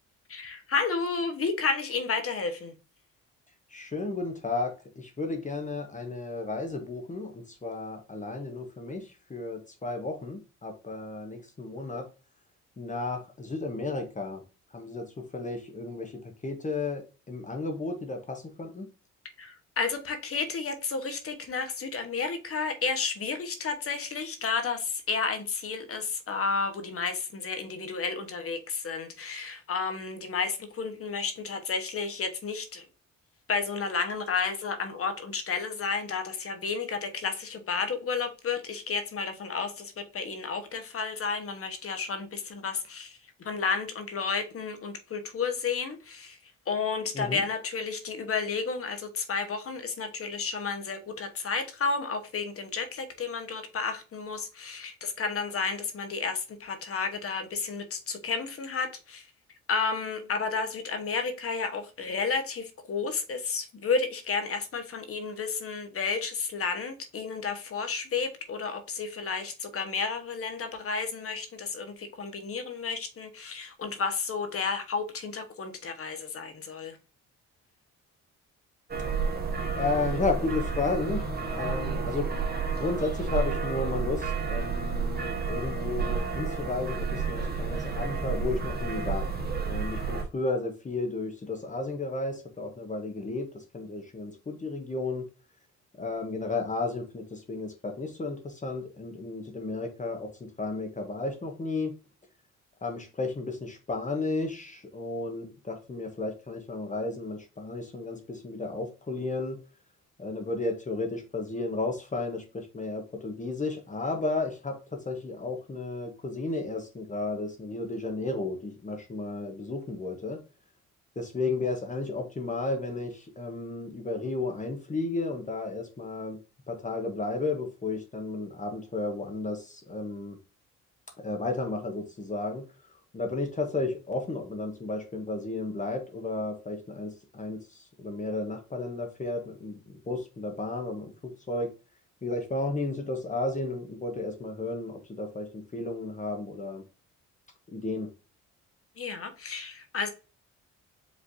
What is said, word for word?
Hallo, wie kann ich Ihnen weiterhelfen? Schönen guten Tag. Ich würde gerne eine Reise buchen, und zwar alleine nur für mich für zwei Wochen ab äh, nächsten Monat nach Südamerika. Haben Sie da zufällig irgendwelche Pakete im Angebot, die da passen könnten? Also Pakete jetzt so richtig nach Südamerika eher schwierig tatsächlich, da das eher ein Ziel ist, äh, wo die meisten sehr individuell unterwegs sind. Ähm, die meisten Kunden möchten tatsächlich jetzt nicht bei so einer langen Reise an Ort und Stelle sein, da das ja weniger der klassische Badeurlaub wird. Ich gehe jetzt mal davon aus, das wird bei Ihnen auch der Fall sein. Man möchte ja schon ein bisschen was von Land und Leuten und Kultur sehen. Und da wäre Mhm. natürlich die Überlegung, also zwei Wochen ist natürlich schon mal ein sehr guter Zeitraum, auch wegen dem Jetlag, den man dort beachten muss. Das kann dann sein, dass man die ersten paar Tage da ein bisschen mit zu kämpfen hat. Ähm, aber da Südamerika ja auch relativ groß ist, würde ich gern erstmal von Ihnen wissen, welches Land Ihnen da vorschwebt oder ob Sie vielleicht sogar mehrere Länder bereisen möchten, das irgendwie kombinieren möchten und was so der Haupthintergrund der Reise sein soll. Äh, ja, gute Fragen. Ähm, also grundsätzlich habe ich nur mal Lust, ähm, irgendwo hinzureisen, ein bisschen was kleines Abenteuer, wo ich noch nie war. Ähm, ich bin früher sehr viel durch Südostasien gereist, habe da auch eine Weile gelebt, das kennt ihr schon ganz gut, die Region. Ähm, generell Asien finde ich deswegen jetzt gerade nicht so interessant. Und in Südamerika, auch Zentralamerika, war ich noch nie. Ähm, ich spreche ein bisschen Spanisch und dachte mir, vielleicht kann ich beim Reisen mein Spanisch so ein ganz bisschen wieder aufpolieren. Äh, da würde ja theoretisch Brasilien rausfallen, da spricht man ja Portugiesisch. Aber ich habe tatsächlich auch eine Cousine ersten Grades in Rio de Janeiro, die ich immer schon mal besuchen wollte. Deswegen wäre es eigentlich optimal, wenn ich ähm, über Rio einfliege und da erstmal ein paar Tage bleibe, bevor ich dann mein Abenteuer woanders ähm, äh, weitermache sozusagen. Und da bin ich tatsächlich offen, ob man dann zum Beispiel in Brasilien bleibt oder vielleicht in eins, eins oder mehrere Nachbarländer fährt, mit dem Bus, mit der Bahn oder mit dem Flugzeug. Wie gesagt, ich war auch nie in Südostasien und wollte erst mal hören, ob Sie da vielleicht Empfehlungen haben oder Ideen. Ja, also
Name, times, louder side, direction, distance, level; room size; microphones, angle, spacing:
voice 1, 0.3-2.7 19.4-32.9 33.5-46.4 46.7-59.3 59.7-77.0 149.0-150.1, left 5 dB, 50° left, 1.2 m, -32 dB
voice 2, 3.7-12.1 12.8-14.4 14.7-18.9 47.1-47.4 79.8-82.3 82.8-89.3 89.7-95.3 96.0-101.9 102.8-109.6 110.2-120.4 121.2-126.4 126.7-130.4 131.2-141.7 142.2-146.8 147.7-148.1, left 3 dB, 25° left, 0.9 m, -33 dB
sound 1, 78.9-90.2, right 4 dB, 30° right, 1.4 m, -31 dB
5.1 x 3.2 x 2.6 m
cardioid pair, 90°, 30 cm